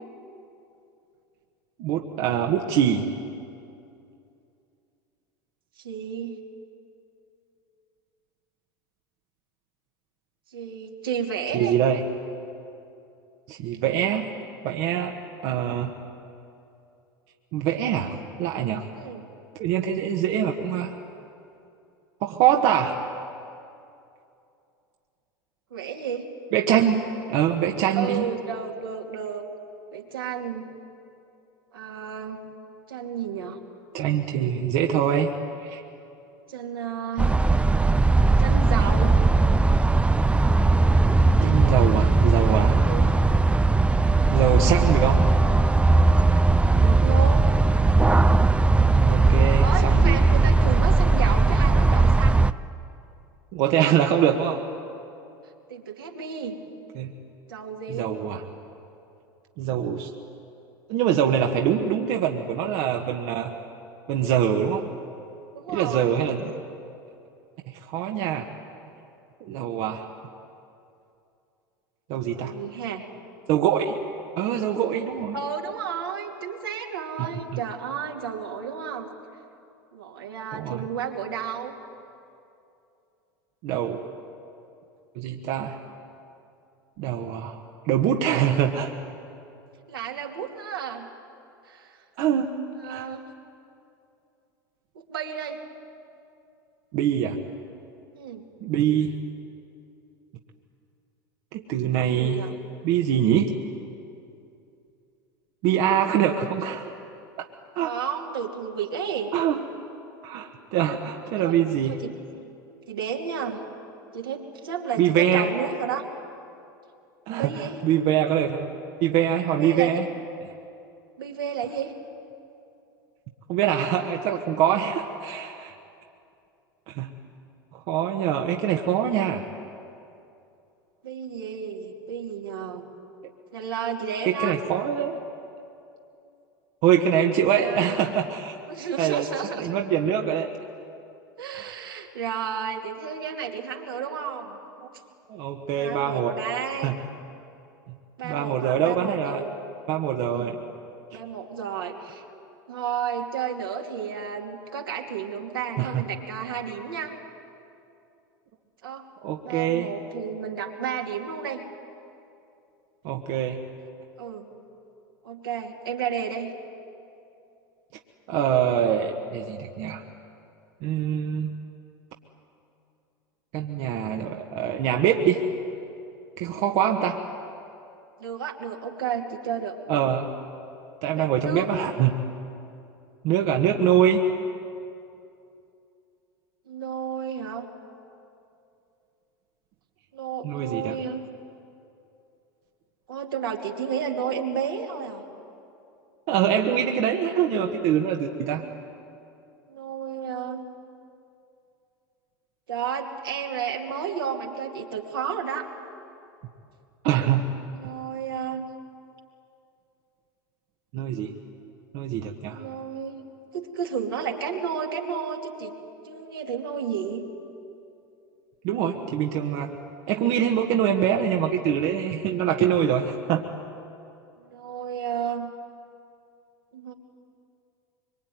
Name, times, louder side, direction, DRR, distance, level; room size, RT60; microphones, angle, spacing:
voice 1, 1.8-3.2 11.5-12.0 13.5-14.3 14.6-15.2 15.4-16.0 17.5-18.9 19.6-21.0 22.2-22.9 26.5-27.0 27.3-28.2 33.9-35.3 35.6-35.8 41.4-42.8 44.3-45.2 46.3-46.4 49.0-50.2 53.5-54.6 57.0-57.1 57.9-58.4 59.6-60.1 60.9-63.5 64.1-64.8 65.7-66.5 67.7-68.5 69.4-70.1 72.1-72.5 73.5-74.0 74.4-75.4 77.2-77.3 80.5-80.8 83.6-84.0 85.2-85.8 87.0-87.6 87.9-88.9 92.2-92.5 92.9-93.1 96.9-97.4 98.6-99.1 101.5-102.4 102.8-103.6 105.6-106.8 107.8-107.9 109.3-109.6 110.2-112.0 115.0-115.5 117.3-118.7 119.0-120.1 123.5-125.7 126.9-127.1 127.7-129.4 134.2-135.2 136.8-138.6 139.0-139.3 139.6-140.5 141.5-141.7 144.8-144.9 145.3-146.3 146.8-147.0 148.2-149.4 149.9-150.6 151.1-151.2 155.8-156.0 159.2-159.9 163.0-163.6 168.3-170.0 170.8-171.5 173.5-175.4 176.4-177.2 179.9-180.3 181.0-182.2 183.2-184.2 190.4-191.0 196.3-198.7 207.0-207.5 210.9-211.3 211.9-212.6 218.6-219.8 220.1-223.4, right 9 dB, 60° right, 3 dB, 1.6 m, -24 dB
voice 2, 5.8-6.4 10.5-11.7 18.9-19.2 25.7-26.3 27.9-29.4 29.9-30.7 31.7-32.4 32.9-33.6 36.5-37.3 38.4-39.2 42.8-43.1 46.7-47.5 49.6-52.4 55.7-56.6 57.5-58.1 65.5-66.2 72.3-73.1 75.3-79.1 79.9-81.8 89.9-91.1 91.6-92.0 92.8-93.2 94.9-95.6 98.2-98.5 102.0-102.6 107.8-109.3 111.4-111.6 111.9-112.1 112.9-113.6 114.1-116.0 117.4-117.8 119.6-120.0 121.2-121.9 131.0-132.8 133.5-134.6 137.6-137.9 138.7-139.7 141.4-144.6 145.7-147.0 148.2-149.5 150.3-150.6 151.1-152.2 152.7-157.2 158.8-159.1 159.4-161.6 164.2-164.5 165.2-166.5 178.2-179.8 181.2-181.7 186.7-187.7 190.1-191.2 193.1-195.2 199.7-200.6 202.7-205.7 207.7-208.7 212.4-213.2 213.5-215.7 216.0-217.2 224.4-225.5 226.7-226.9, right 7 dB, 85° right, 0 dB, 2.8 m, -32 dB
sound 1, 37.2-52.5, right 3 dB, 10° right, 0.6 m, -19 dB
24.5 x 24.0 x 9.4 m, 2.6 s
hypercardioid pair, 85°, 12 cm